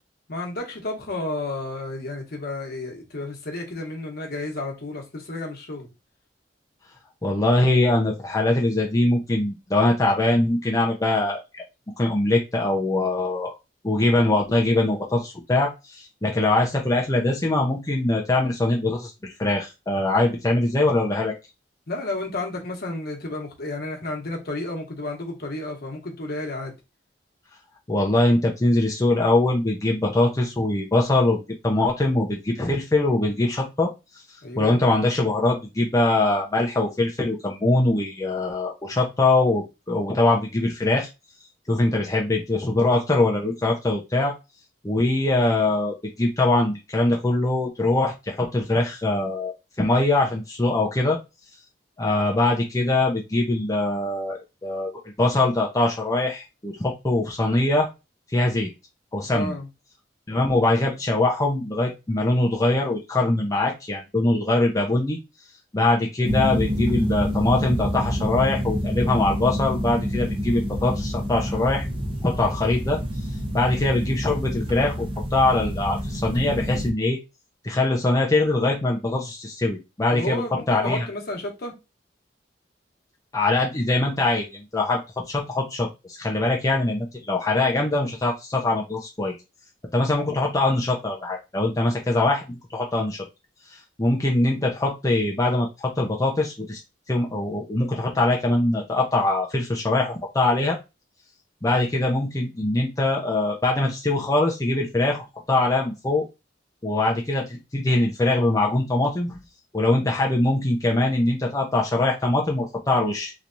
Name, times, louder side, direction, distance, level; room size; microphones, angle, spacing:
voice 1, 0.3-5.9 21.9-26.7 34.4-34.7 59.3-59.6 80.1-81.7, left 2 dB, 60° left, 1.2 m, -31 dB
voice 2, 7.2-11.6 12.0-13.5 13.8-21.3 27.9-34.2 34.6-41.1 41.7-44.3 44.8-51.2 52.0-54.9 55.2-57.9 58.3-58.7 59.1-59.5 60.3-65.2 65.7-71.9 72.2-73.0 73.5-77.2 77.6-81.1 83.3-85.0 85.3-89.4 89.9-92.5 92.7-93.2 93.7-96.8 97.1-100.8 101.6-106.3 106.8-109.4 109.7-113.3, left 2 dB, 20° left, 0.6 m, -22 dB
sound 1, 66.2-76.9, equal, 30° right, 0.8 m, -27 dB
3.3 x 2.9 x 2.6 m
head